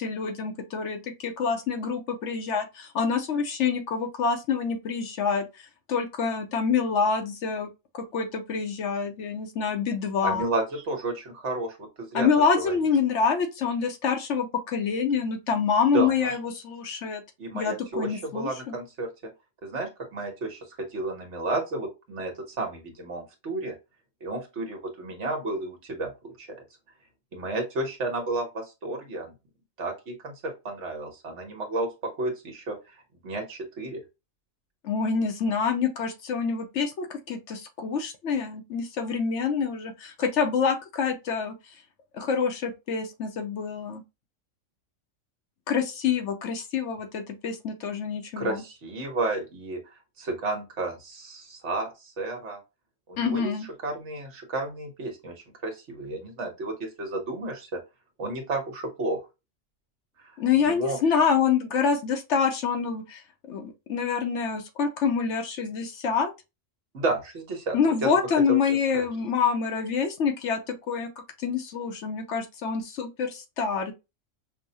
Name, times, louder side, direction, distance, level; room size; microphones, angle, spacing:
voice 1, 0.0-5.4 5.9-7.7 7.9-10.4 12.1-17.2 17.5-18.5 34.8-41.5 42.1-44.0 45.7-48.6 53.2-53.7 60.4-63.2 63.5-66.3 67.7-71.1 71.4-73.9, left 6 dB, 65° left, 1.0 m, -26 dB
voice 2, 10.2-12.3 12.6-12.8 15.9-16.4 17.4-19.1 19.6-23.7 24.2-26.6 27.3-29.3 29.8-33.0 33.2-34.0 48.4-52.6 53.1-53.5 53.8-55.3 55.6-57.8 58.2-59.2 60.2-60.3 60.6-61.0 66.9-68.1 68.5-69.1, right 2 dB, 60° right, 1.4 m, -32 dB
5.3 x 2.1 x 2.7 m
omnidirectional pair, 1.4 m